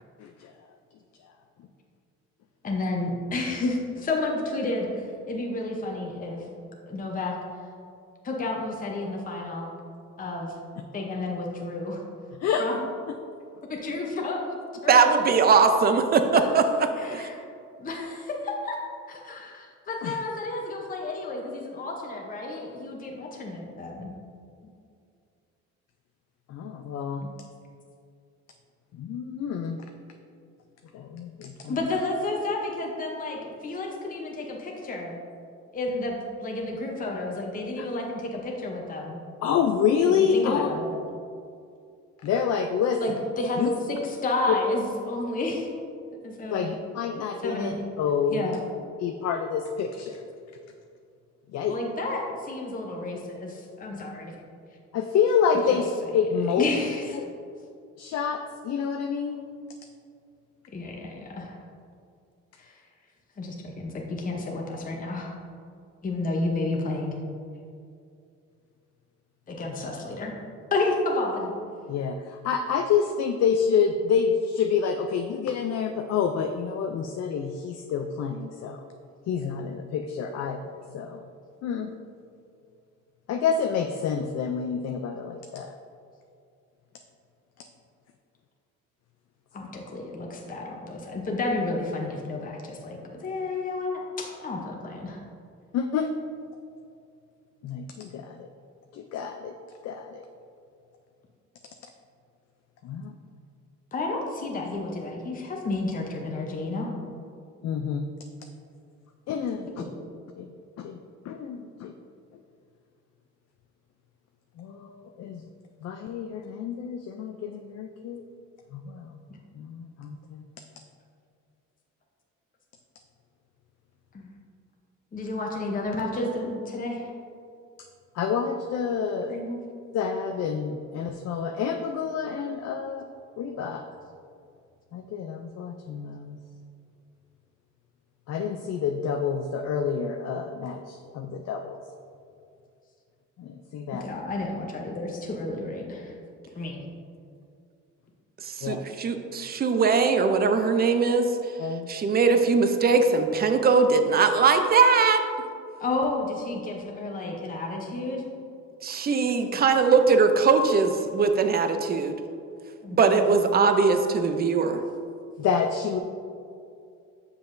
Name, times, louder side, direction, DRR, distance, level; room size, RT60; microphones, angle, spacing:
voice 1, 0.2-0.5 12.4-12.6 13.1-13.2 20.0-20.2 26.5-27.3 28.9-29.8 30.9-31.8 37.8-37.9 39.4-40.7 42.2-43.2 43.6-43.7 44.5-44.6 46.5-48.5 49.0-50.2 51.5-51.8 54.9-56.7 57.1-57.2 58.0-59.5 71.9-78.8 79.3-81.2 81.6-81.9 83.3-85.8 89.6-89.7 95.7-96.1 97.6-98.5 98.9-99.5 99.8-100.2 102.8-103.2 107.6-108.1 109.3-109.7 110.4-110.5 110.8-111.9 114.6-115.5 115.8-118.2 118.7-119.2 119.5-120.5 127.8-127.9 128.1-129.3 129.9-133.1 133.4-133.8 134.9-136.4 138.3-141.8 143.4-144.1 148.6-148.8 151.6-151.9 165.4-166.0, left 6 dB, 60° left, 5 dB, 0.4 m, -28 dB
voice 2, 2.6-6.5 6.9-7.4 8.2-9.7 10.2-10.6 10.9-12.0 12.6-12.8 13.7-14.6 14.8-15.1 16.3-16.5 17.0-17.4 17.8-18.8 19.1-24.1 31.7-35.2 35.7-39.2 40.1-41.0 43.0-45.7 46.2-46.7 47.4-47.8 48.3-48.6 51.7-54.4 55.7-55.8 56.6-57.2 60.7-61.6 62.6-62.8 63.4-65.3 66.0-67.2 69.5-70.3 70.7-71.5 89.5-95.2 103.9-106.9 109.8-109.9 124.1-124.3 125.1-127.1 129.3-129.6 144.0-146.1 146.5-146.8 155.8-158.3 162.8-163.4, left 2 dB, 30° left, 0 dB, 0.7 m, -31 dB
voice 3, 14.9-16.6 17.1-17.3 148.4-151.5 151.9-155.2 158.8-162.2 162.9-164.8, right 5 dB, 30° right, 7 dB, 0.5 m, -21 dB
6.9 x 5.6 x 2.6 m, 2.4 s
cardioid pair, 90°, 30 cm